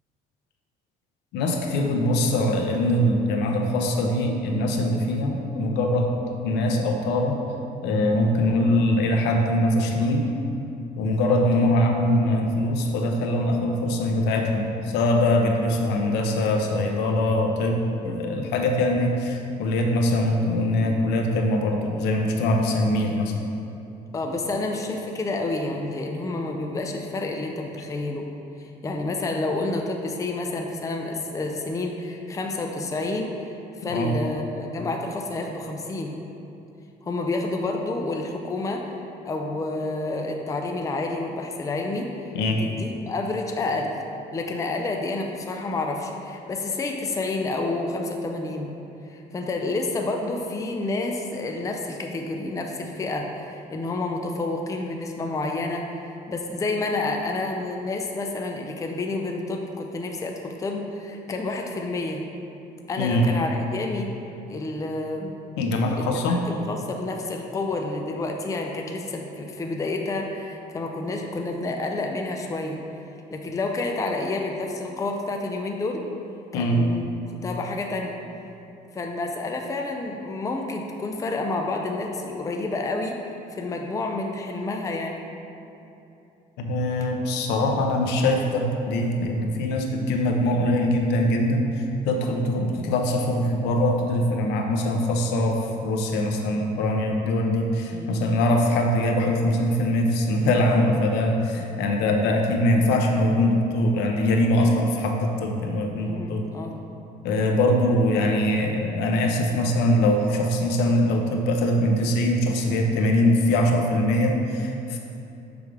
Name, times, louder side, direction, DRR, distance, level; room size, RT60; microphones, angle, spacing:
voice 1, 1.3-6.1 6.4-7.4 7.8-10.3 11.0-23.3 33.9-34.1 42.3-42.6 63.0-63.3 65.6-66.4 76.5-76.8 86.6-106.4 107.2-115.0, left 1 dB, 90° left, 2 dB, 0.7 m, -22 dB
voice 2, 24.1-28.3 28.6-33.5 33.8-36.2 37.0-38.9 39.2-42.3 42.6-44.0 44.3-48.7 49.0-62.3 62.9-64.1 64.5-65.3 66.0-66.1 66.5-72.8 73.3-76.1 76.5-78.2 78.9-83.2 83.5-85.2 97.9-98.1 106.0-106.8, left 2 dB, 20° left, 2 dB, 0.5 m, -29 dB
6.3 x 3.4 x 4.8 m, 2.9 s
cardioid pair, 110°, 17 cm